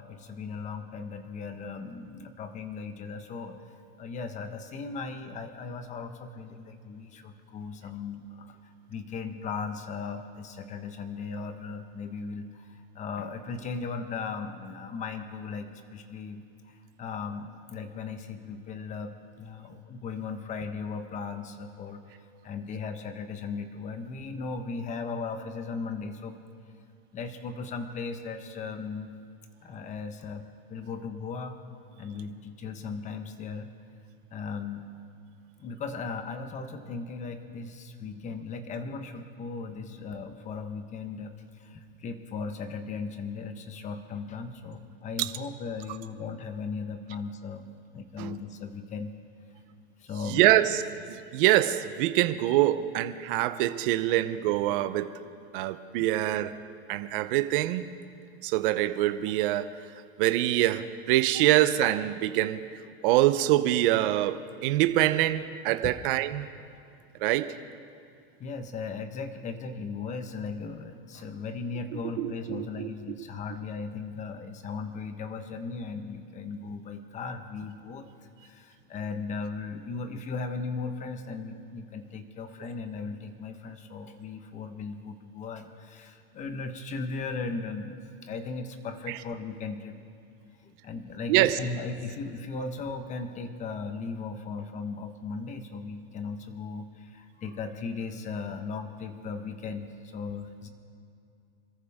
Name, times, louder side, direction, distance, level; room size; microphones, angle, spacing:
voice 1, 0.0-26.4 27.1-29.1 29.6-30.4 30.7-31.6 32.0-33.7 34.3-34.8 35.6-41.3 41.6-47.7 47.9-49.1 50.0-50.6 54.1-54.2 56.2-56.3 61.3-61.4 68.4-78.1 78.4-89.9 90.6-100.7, left 4 dB, 25° left, 1.3 m, -37 dB
voice 2, 50.3-50.8 51.3-55.1 55.5-56.5 56.9-57.9 58.4-59.7 60.2-62.6 63.0-66.5 67.2-67.5 72.2-72.9 89.1-89.2 91.3-91.6, right 14 dB, 55° right, 0.9 m, -25 dB
26.5 x 14.5 x 3.7 m
supercardioid pair, 150°, 31 cm